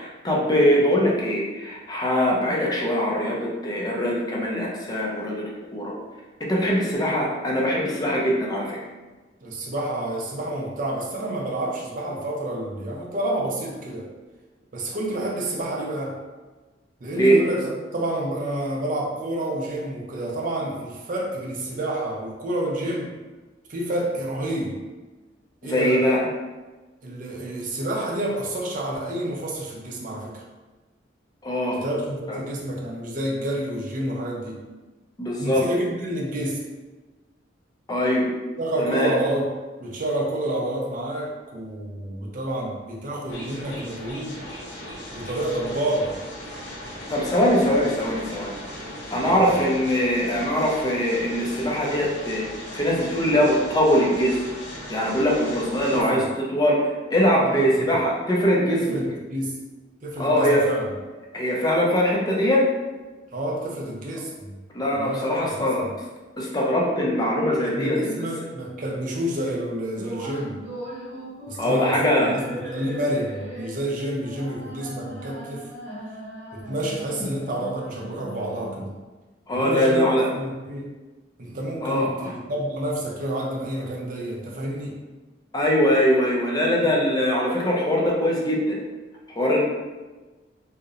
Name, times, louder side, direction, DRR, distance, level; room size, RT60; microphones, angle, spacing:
voice 1, 0.0-5.9 6.4-8.8 17.1-17.4 25.6-26.2 31.4-31.8 32.3-32.4 35.2-35.6 37.9-38.3 38.8-39.1 47.1-48.5 49.1-52.4 52.7-54.4 54.9-56.8 57.1-59.0 60.2-60.7 61.3-62.7 64.7-65.8 66.4-68.3 71.6-72.3 79.5-80.3 81.8-82.3 85.5-88.8 89.4-89.6, equal, 20° left, -3 dB, 0.4 m, -22 dB
voice 2, 9.4-14.1 14.7-16.2 17.0-23.1 23.7-24.8 25.6-26.0 27.0-30.4 31.8-34.6 35.4-36.6 38.6-39.5 39.8-44.3 45.1-46.1 49.1-49.6 55.9-56.3 57.4-58.0 58.7-59.6 60.0-60.9 63.3-64.5 64.9-65.9 67.6-70.6 71.5-75.7 76.5-78.9 79.5-80.9 81.4-85.0, right 1 dB, 45° right, -2 dB, 0.5 m, -29 dB
sound 1, 43.3-56.0, left 1 dB, 75° left, 0.6 m, -38 dB
sound 2, 69.9-78.9, right 1 dB, 75° right, 0.8 m, -39 dB
2.8 x 2.0 x 2.4 m, 1.2 s
head